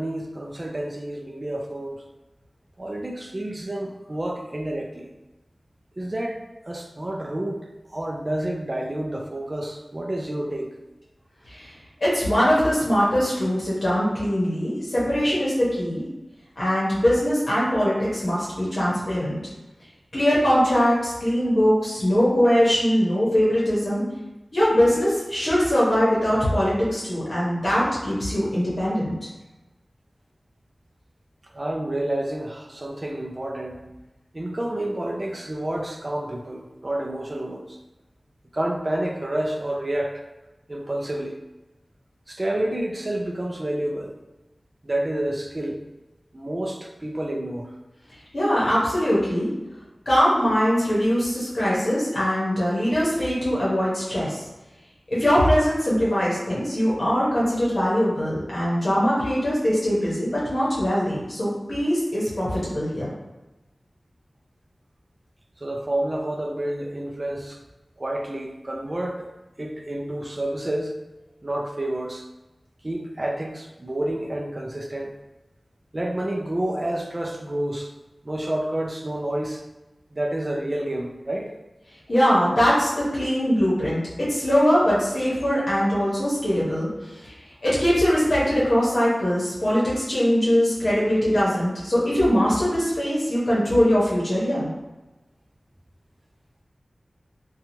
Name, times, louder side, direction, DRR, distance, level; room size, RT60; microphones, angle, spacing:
voice 1, 0.0-2.0 2.8-5.1 6.0-6.4 6.7-7.6 7.9-10.8 31.5-33.8 34.3-37.8 38.5-40.2 40.7-41.4 42.3-44.1 44.8-45.8 46.3-47.7 65.6-67.6 68.0-69.3 69.6-71.0 71.4-72.3 72.8-75.2 75.9-77.9 78.2-79.6 80.1-81.5, right 1 dB, 35° right, 3 dB, 0.4 m, -29 dB
voice 2, 12.0-16.0 16.6-19.4 20.1-24.0 24.5-29.3 48.3-49.5 50.1-54.5 55.1-63.1 82.1-87.4 87.6-94.7, equal, 65° left, -8 dB, 0.9 m, -22 dB
2.9 x 2.2 x 2.7 m, 1.0 s
wide cardioid pair, 50°, 0 cm